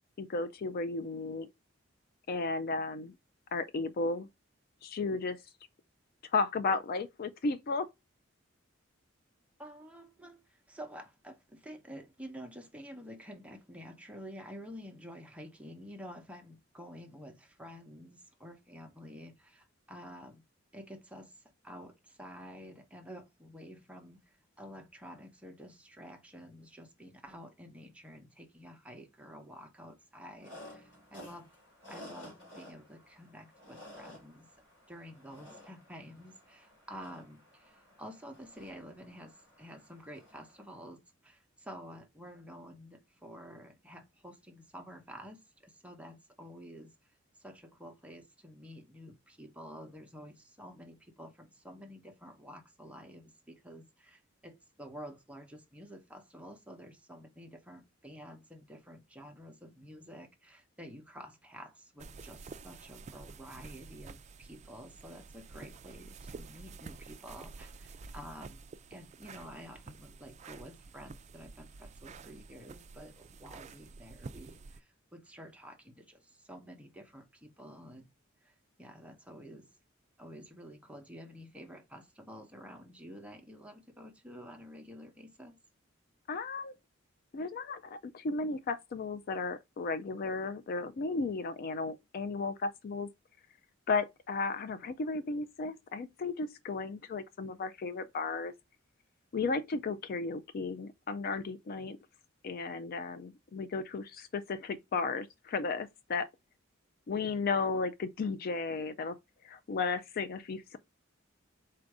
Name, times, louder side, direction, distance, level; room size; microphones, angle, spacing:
voice 1, 0.2-1.5 2.3-3.1 3.5-4.3 4.8-5.4 6.3-7.9 86.3-86.7 87.3-93.1 93.9-98.5 99.3-102.0 102.4-106.3 107.1-109.2 109.4-110.8, left 4 dB, 50° left, 0.4 m, -34 dB
voice 2, 9.6-20.4 20.7-31.5 31.9-34.5 34.9-46.9 47.4-68.6 68.9-78.1 78.4-78.5 78.8-79.7 80.2-85.6, equal, 5° right, 0.8 m, -50 dB
sound 1, 30.4-40.7, left 1 dB, 65° left, 2.9 m, -54 dB
sound 2, 62.0-74.8, right 4 dB, 35° right, 0.3 m, -50 dB
4.3 x 2.6 x 4.7 m
head